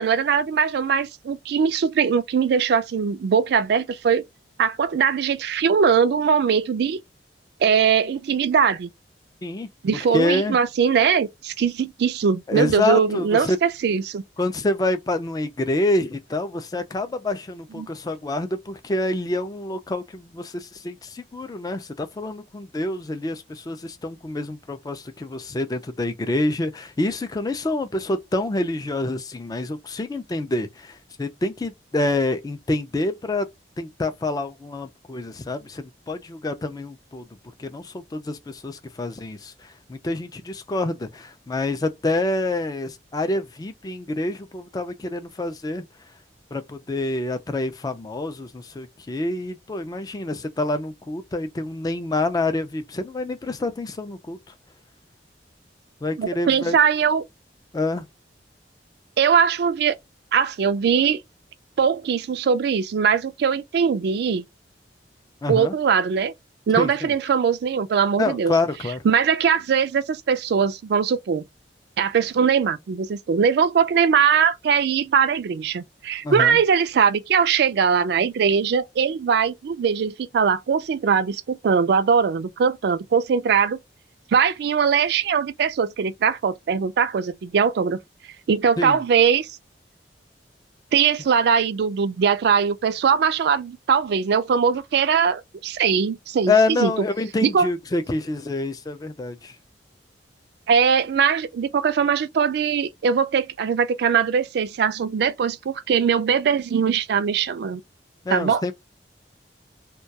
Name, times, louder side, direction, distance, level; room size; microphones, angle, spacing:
voice 1, 0.0-4.2 4.6-7.0 7.6-8.9 9.8-14.2 17.7-17.9 56.2-57.2 59.2-60.0 60.3-61.2 61.8-64.4 65.5-66.3 66.7-68.5 69.0-71.4 72.0-83.8 84.3-88.0 88.5-89.5 90.9-96.9 97.4-97.7 100.7-107.8 108.3-108.6, right 6 dB, 65° right, 0.3 m, -21 dB
voice 2, 10.1-10.6 12.5-13.6 14.4-33.5 33.8-37.2 37.6-39.5 39.9-45.9 46.5-54.4 56.0-56.7 57.7-58.1 65.4-65.7 66.7-67.1 68.2-69.0 76.2-76.6 88.8-89.0 96.5-99.5 108.2-108.7, left 2 dB, 20° left, 0.3 m, -27 dB
2.2 x 2.2 x 2.7 m
head